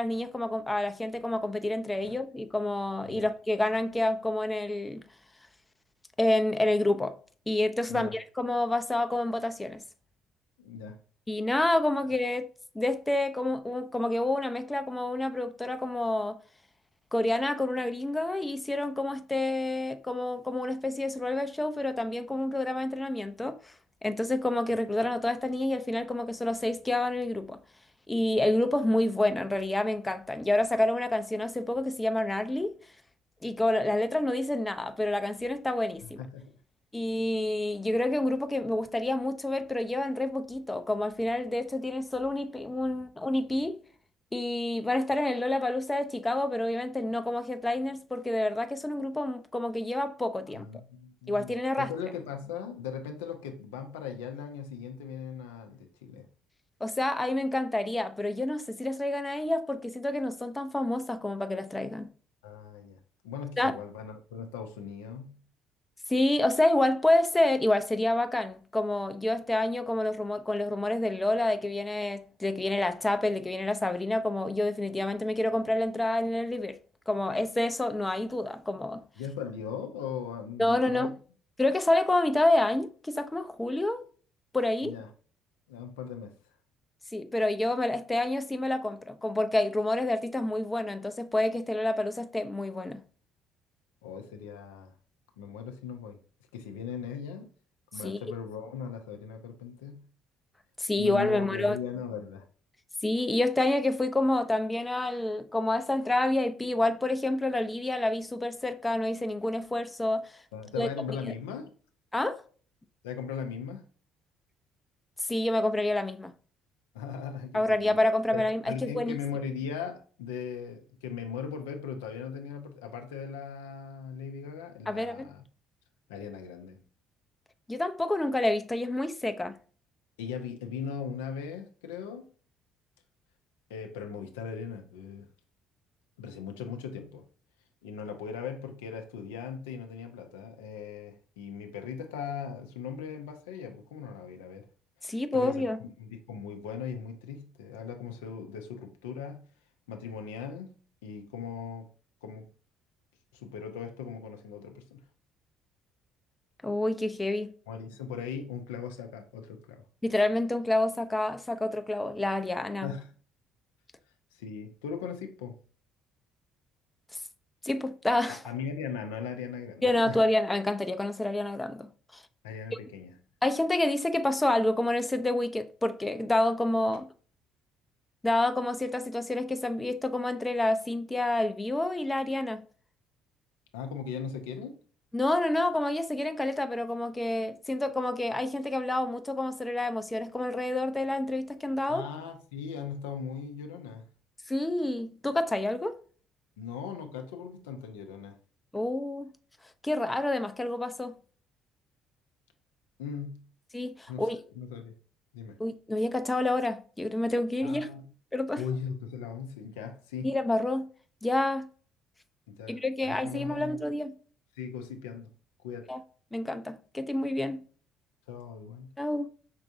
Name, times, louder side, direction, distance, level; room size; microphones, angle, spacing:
voice 1, 0.0-5.1 6.2-7.1 7.5-9.8 11.3-12.5 12.7-16.4 17.1-23.7 24.0-27.6 28.1-32.7 33.4-36.2 36.9-43.8 44.3-50.7 51.3-51.9 56.8-62.1 63.6-63.8 66.1-76.8 77.1-79.0 80.6-81.1 81.6-84.0 84.5-84.9 87.1-93.0 98.0-98.2 100.8-101.8 103.0-110.3 110.8-110.9 112.1-112.4 115.3-116.3 117.5-119.2 124.9-125.3 127.7-129.6 145.0-145.8 156.6-157.5 160.0-162.9 167.6-168.4 169.8-171.9 172.1-172.2 173.4-177.1 178.2-182.6 185.1-192.0 194.5-196.0 198.7-199.3 199.8-201.2 203.7-204.4 205.6-207.9 208.3-208.6 210.2-210.9 211.2-211.7 212.7-214.1 215.9-216.0 216.3-217.6 219.0-219.3, left 1 dB, 15° left, 0.6 m, -28 dB
voice 2, 10.6-11.0 36.0-36.6 50.5-56.3 62.4-63.0 63.2-65.4 79.2-81.1 84.8-85.1 85.7-86.4 94.0-94.9 95.4-96.2 96.5-97.5 97.9-100.1 100.9-102.5 110.5-111.7 113.0-113.9 116.9-118.0 118.3-125.4 126.1-126.8 130.2-132.3 133.7-135.3 136.2-137.2 137.8-144.7 145.0-149.5 149.9-151.9 152.2-152.5 153.3-155.0 157.7-159.8 162.8-163.1 164.3-165.6 168.3-170.2 172.4-173.2 183.7-184.8 191.9-194.1 196.6-198.4 203.0-203.5 204.1-204.3 204.5-204.9 205.3-205.6 207.6-208.1 208.6-210.4 212.5-213.8 214.5-215.3 215.6-216.0 218.3-218.9, left 7 dB, 85° left, 0.5 m, -39 dB
5.3 x 3.4 x 2.6 m
hypercardioid pair, 55°, 0 cm